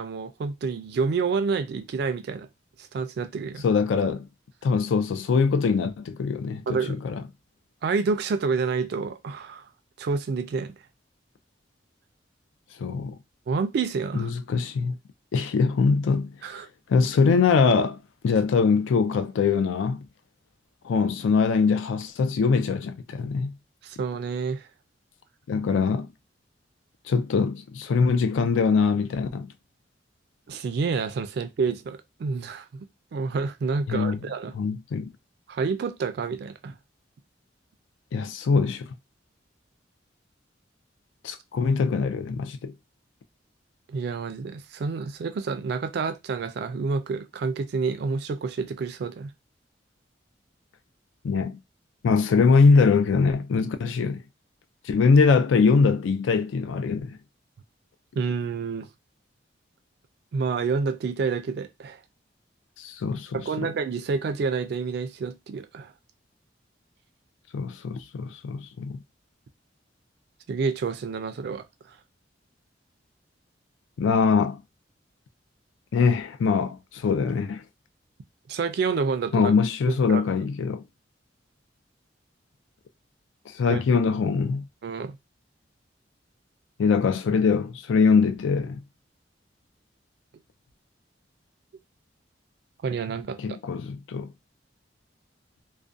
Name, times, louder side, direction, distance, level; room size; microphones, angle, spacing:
voice 1, 0.0-2.5 2.9-3.6 6.7-7.0 7.8-9.7 10.0-10.8 13.5-14.3 16.4-16.7 23.8-24.7 30.5-34.5 35.5-36.7 43.9-49.3 58.2-58.9 60.3-62.0 63.3-65.9 70.5-72.0 78.5-79.5 79.9-80.2 83.7-83.8 84.8-85.2 92.8-93.6, right 5 dB, 60° right, 0.3 m, -28 dB
voice 2, 3.6-4.3 4.6-7.2 12.8-13.2 14.1-14.9 15.3-16.3 16.9-18.0 18.2-20.0 20.8-23.5 25.5-26.1 27.1-29.5 33.9-34.2 34.5-35.1 38.1-38.9 41.2-42.7 51.2-51.6 52.0-54.2 54.8-57.2 62.8-63.4 67.5-69.0 74.0-74.6 75.9-77.6 79.3-80.8 83.5-84.7 86.8-88.8 93.4-94.3, left 5 dB, 90° left, 0.4 m, -22 dB
2.3 x 2.1 x 2.5 m
head